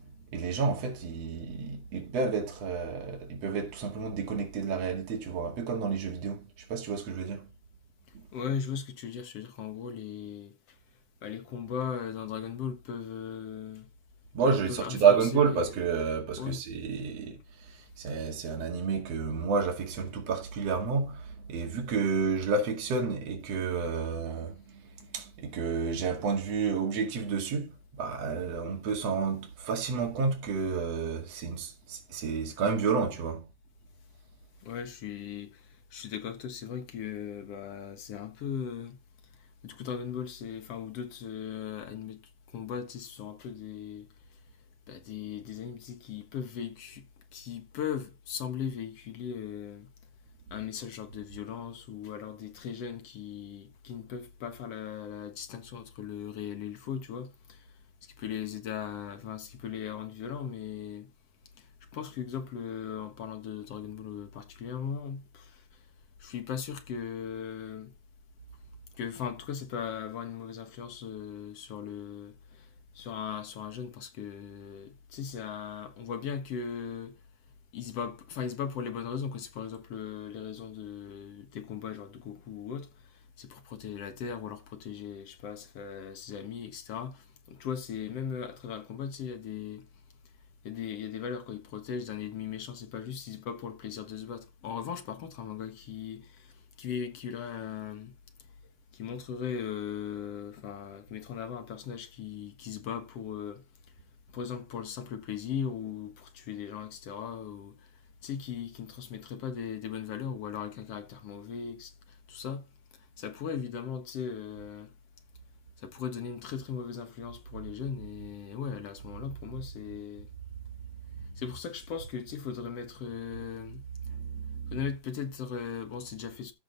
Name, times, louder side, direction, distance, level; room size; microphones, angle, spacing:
voice 1, 0.3-7.5 8.1-8.3 14.3-27.7 28.0-33.5 121.2-121.3 124.1-124.8, right 5 dB, 60° right, 3.2 m, -30 dB
voice 2, 8.3-10.5 11.2-13.9 14.5-15.7 16.4-16.6 34.6-35.5 35.9-39.0 39.6-42.2 42.5-44.1 44.9-47.1 47.3-49.9 50.5-57.6 58.2-61.1 61.9-65.5 66.2-67.9 69.0-72.7 73.0-77.1 77.7-82.9 83.4-89.9 90.6-96.5 96.8-98.1 98.9-103.6 104.3-107.7 108.2-111.9 112.3-112.7 113.2-114.9 115.8-120.3 121.4-123.8 124.7-126.5, left 7 dB, 60° left, 2.3 m, -38 dB
14.0 x 5.1 x 3.9 m
omnidirectional pair, 3.4 m